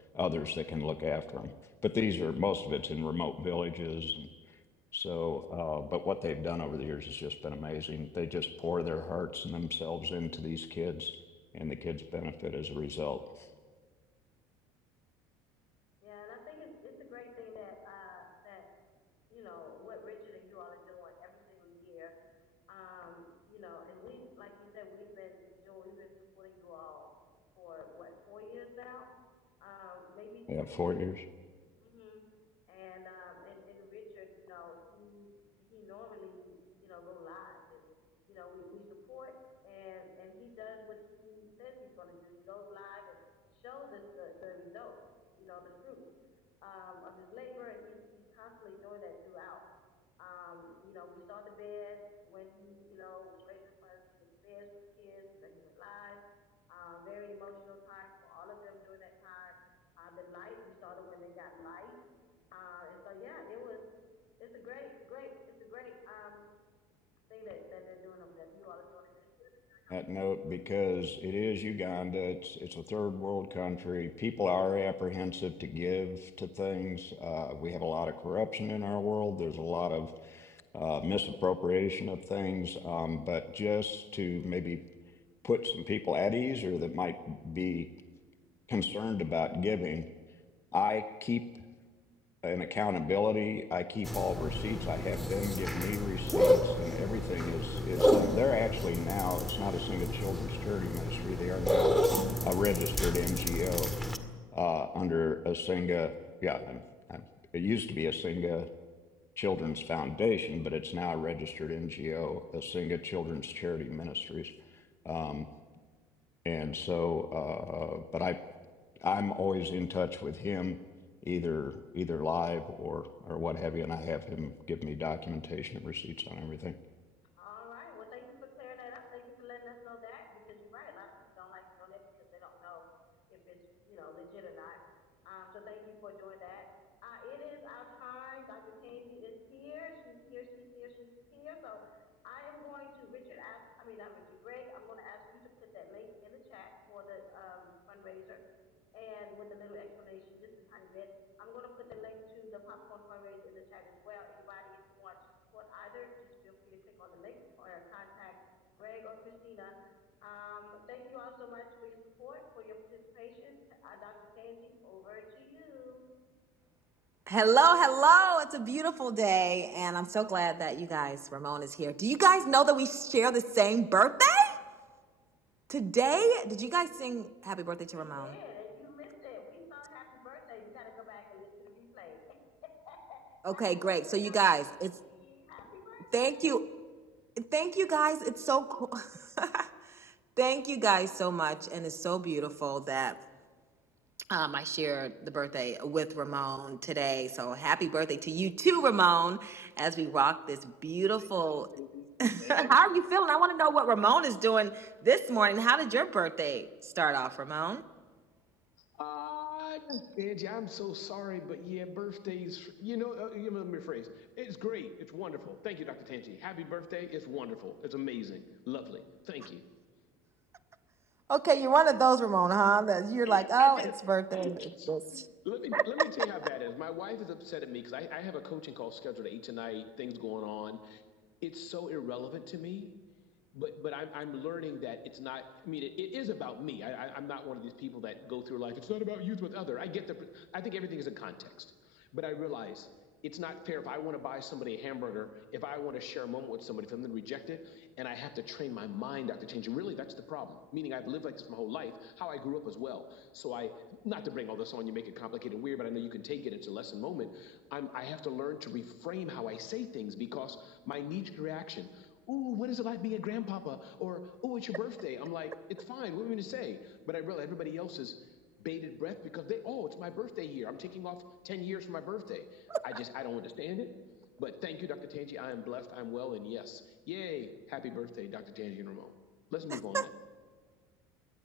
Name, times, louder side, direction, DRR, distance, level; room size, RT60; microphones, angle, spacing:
voice 1, 0.1-1.5 1.8-4.3 4.9-11.2 11.5-13.5 30.5-31.2 69.9-84.8 85.4-87.9 88.7-90.1 90.7-91.4 92.4-103.9 104.5-106.2 106.4-106.8 107.1-107.2 107.5-108.7 109.4-115.5 116.4-118.4 119.0-120.8 121.2-126.8, left 5 dB, 25° left, 11 dB, 0.9 m, -34 dB
voice 2, 16.0-18.7 19.3-22.1 22.7-27.1 27.6-29.1 29.6-31.0 31.8-32.2 32.7-35.3 35.6-37.8 38.3-39.4 39.6-43.2 43.5-45.0 45.4-46.0 46.6-49.6 50.2-54.0 54.4-54.7 55.0-56.2 56.7-59.5 60.0-61.9 62.5-63.8 64.4-66.5 67.3-70.0 70.4-70.5 127.4-132.8 133.3-133.6 133.9-134.9 135.2-136.7 137.0-148.4 148.9-151.1 151.4-155.2 155.5-158.4 158.8-159.9 160.2-166.1 177.8-186.7, left 6 dB, 65° left, 7 dB, 5.0 m, -50 dB
sound 1, 94.0-104.2, left 1 dB, ahead, 2.0 m, -31 dB
voice 3, 167.3-174.6 175.7-178.3 183.4-184.9 186.1-186.6 187.4-188.6 188.9-189.0 189.4-189.7 190.4-193.1 194.3-201.7 202.2-207.8 221.3-225.0 225.7-226.1 272.7-272.8 279.9-280.0, right 5 dB, 25° right, 15 dB, 0.8 m, -28 dB
voice 4, 201.2-202.1 202.4-202.8 209.0-219.6 223.2-223.9 224.3-231.0 231.4-232.9 233.5-242.9 243.2-268.2 268.6-273.9 274.4-279.1 279.5-280.1, left 12 dB, 80° left, 9 dB, 1.1 m, -39 dB
22.0 x 17.0 x 9.2 m, 1.5 s
cardioid pair, 115°, 10 cm